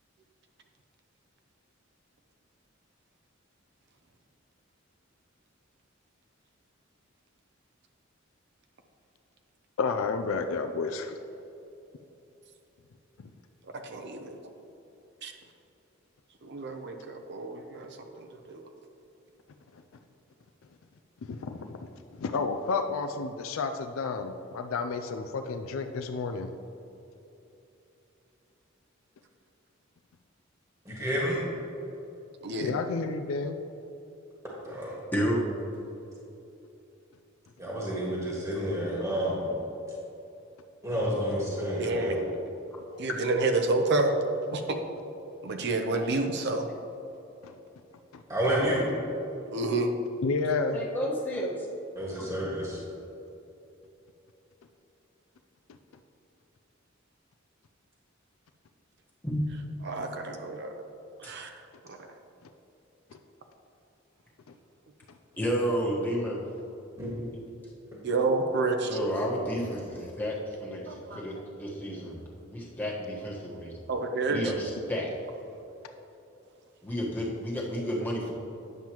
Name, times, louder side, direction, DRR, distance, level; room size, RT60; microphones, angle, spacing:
voice 1, 9.8-11.2 21.3-21.9 22.2-26.5 32.6-33.6 42.9-43.1 47.4-47.5 48.1-48.2 50.2-50.8, left 4 dB, 85° left, 7 dB, 0.4 m, -31 dB
voice 2, 13.8-14.4 15.2-15.3 16.4-18.7 32.4-32.7 41.7-42.3 43.0-44.2 44.5-44.8 45.4-46.7 49.5-49.9 59.8-60.7 61.2-61.5 61.8-62.1 68.0-69.0 70.9-71.2 73.9-74.5, right 3 dB, 55° right, 4 dB, 0.6 m, -29 dB
voice 3, 30.8-31.4 34.6-34.9 37.6-39.5 40.8-42.2 48.3-48.8 51.9-52.8 67.0-67.1, equal, 15° right, -5 dB, 1.5 m, -29 dB
voice 4, 35.1-35.4 50.7-51.7 52.2-52.5 59.2-59.4 65.4-66.4 68.9-72.2 72.5-73.7 74.3-75.1 76.8-78.3, equal, 10° left, -5 dB, 1.2 m, -31 dB
9.5 x 7.3 x 3.0 m, 2.9 s
head